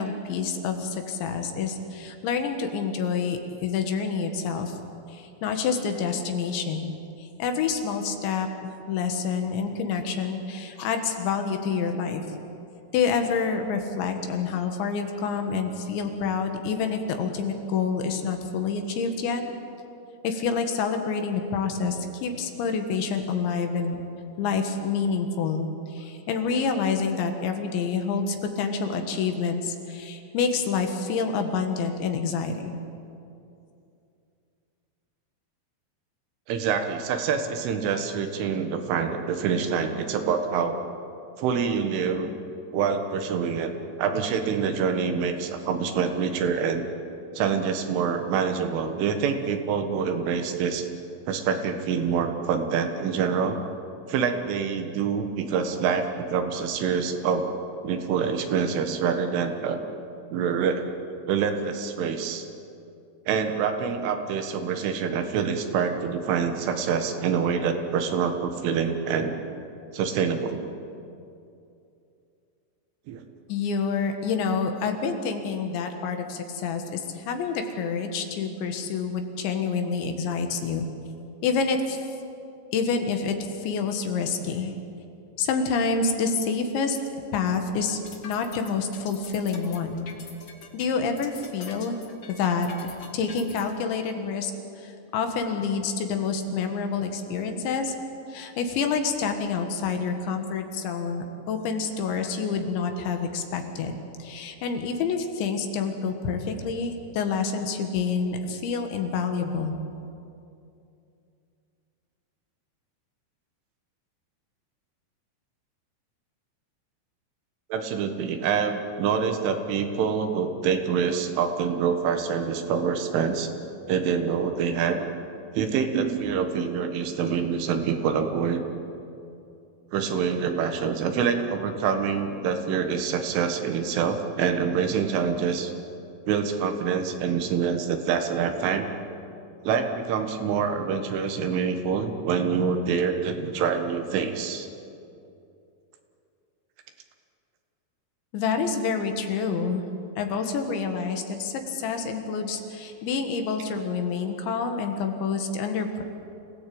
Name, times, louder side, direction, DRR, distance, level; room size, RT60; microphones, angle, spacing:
voice 1, 0.0-4.8 5.1-12.2 12.9-19.4 20.2-24.0 24.4-32.8 73.5-80.9 81.4-82.0 82.7-84.7 85.4-87.0 87.3-88.0 88.2-90.1 90.7-92.0 92.3-94.5 94.8-97.9 98.3-109.8 148.3-149.8 150.2-156.0, left 5 dB, 70° left, 5 dB, 3.7 m, -28 dB
voice 2, 36.5-40.9 41.4-42.3 42.7-43.7 44.0-46.9 47.4-50.9 51.3-53.6 54.1-57.5 57.8-59.8 60.3-60.9 61.3-62.5 63.3-69.4 69.9-70.7 73.1-73.2 117.7-123.5 123.9-125.1 125.6-128.6 129.9-135.7 136.3-138.9 139.6-144.7, right 6 dB, 80° right, 6 dB, 4.0 m, -26 dB
sound 1, 87.9-93.6, left 5 dB, 55° left, 1.8 m, -44 dB
27.0 x 17.5 x 8.6 m, 2.6 s
omnidirectional pair, 5.7 m